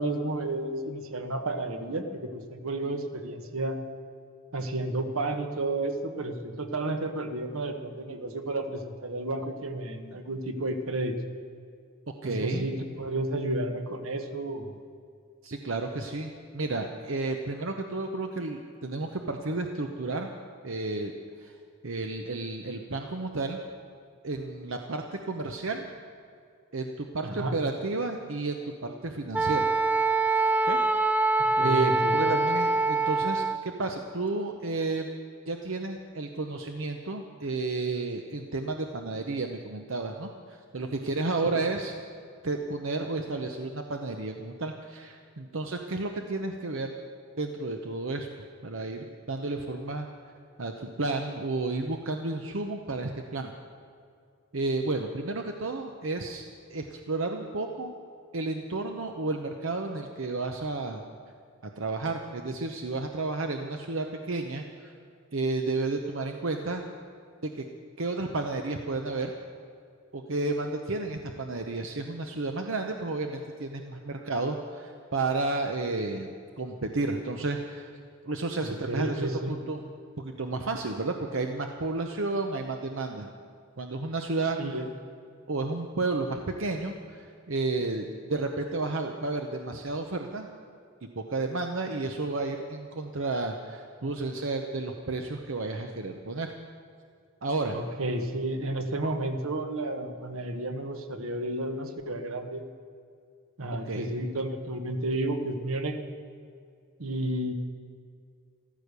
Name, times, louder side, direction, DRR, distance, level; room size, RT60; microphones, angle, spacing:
voice 1, 0.0-3.8 4.5-11.2 12.2-14.8 27.2-27.6 31.4-32.3 78.6-79.6 84.6-84.9 97.7-102.6 103.6-106.0 107.0-107.5, right 2 dB, 85° right, 6 dB, 1.4 m, -32 dB
voice 2, 12.2-12.7 15.4-20.3 20.6-21.1 21.4-21.5 21.8-23.6 24.2-25.8 26.7-29.7 30.6-30.8 31.6-35.1 35.5-41.9 42.4-46.9 47.4-48.3 48.6-50.1 50.6-53.5 54.5-56.4 56.7-57.9 58.3-61.0 61.8-64.9 65.3-66.8 67.4-67.6 68.0-69.3 70.1-76.3 76.6-77.9 78.2-79.8 80.2-83.3 83.8-84.8 85.5-90.5 91.2-96.6 97.4-97.8 103.8-104.1, right 3 dB, 70° right, 4 dB, 0.9 m, -32 dB
Wind instrument woodwind instrument, 29.3-33.6, right 3 dB, 10° right, 0.4 m, -24 dB
14.0 x 14.0 x 6.8 m, 2.3 s
head